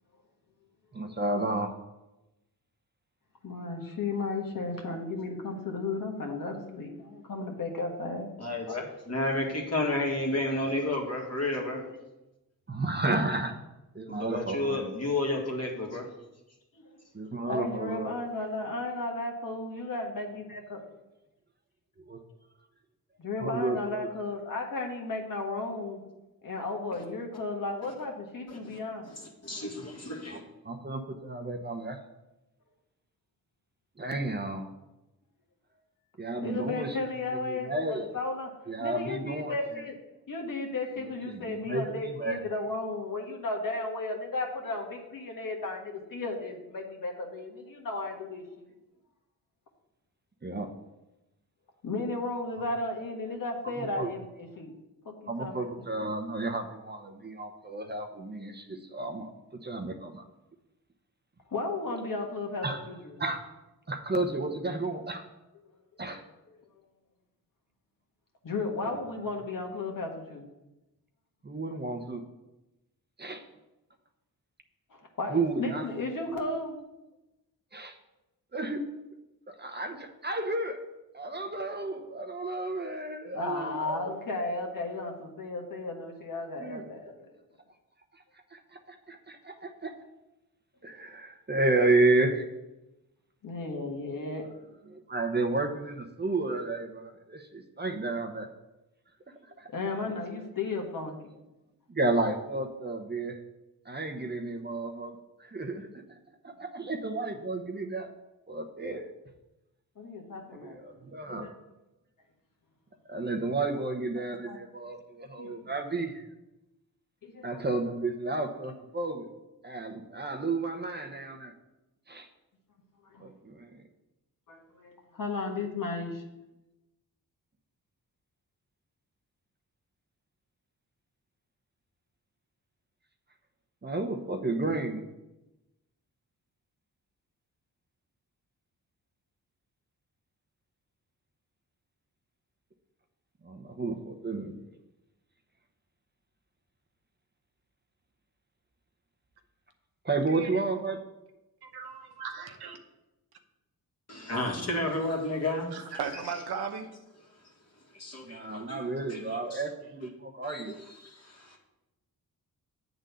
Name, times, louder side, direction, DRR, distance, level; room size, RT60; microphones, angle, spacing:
voice 1, 0.9-1.7 12.7-13.5 13.9-14.9 17.1-18.2 22.1-22.2 23.4-24.1 30.3-30.4 30.6-32.0 34.0-34.7 36.2-37.0 37.5-38.1 38.7-39.5 41.0-42.5 50.4-50.7 53.6-54.1 55.3-59.3 59.6-60.2 62.6-62.8 63.2-63.4 63.9-65.2 66.0-66.2 68.9-69.0 71.4-72.2 73.2-73.4 75.3-75.9 77.7-78.0 78.5-78.8 79.5-80.8 81.1-84.2 86.6-87.2 88.5-89.9 90.8-92.5 93.8-93.9 94.9-98.5 99.6-99.7 101.9-103.4 103.8-106.2 106.4-108.1 108.5-109.1 110.5-111.5 113.1-116.2 117.4-119.3 119.6-121.5 122.1-122.3 123.2-123.8 133.8-135.0 143.4-144.6 150.0-151.0 158.2-160.7, right 2 dB, 25° right, 5 dB, 1.0 m, -32 dB
voice 2, 3.4-8.3 16.7-16.9 17.5-20.8 23.2-26.0 26.4-29.1 36.4-38.5 38.8-40.0 40.3-48.7 51.8-54.7 55.0-55.8 61.5-63.1 68.4-70.4 74.9-76.8 83.3-87.1 93.4-94.4 99.7-101.1 105.7-105.9 110.0-110.8 111.2-111.5 114.5-114.6 115.4-115.5 117.2-117.6 123.1-123.3 124.5-126.2, left 3 dB, 60° left, 2 dB, 1.6 m, -34 dB
voice 3, 8.4-11.8 14.2-16.0 28.5-28.8 29.4-30.4 154.1-155.7 158.0-158.8 159.1-159.2 159.5-159.6 160.5-160.6 161.0-161.6, left 2 dB, 40° left, -1 dB, 2.1 m, -31 dB
voice 4, 151.6-152.8 155.7-156.9, right 6 dB, 85° right, 5 dB, 0.9 m, -36 dB
8.0 x 3.9 x 6.8 m, 0.98 s
cardioid pair, 60°, 38 cm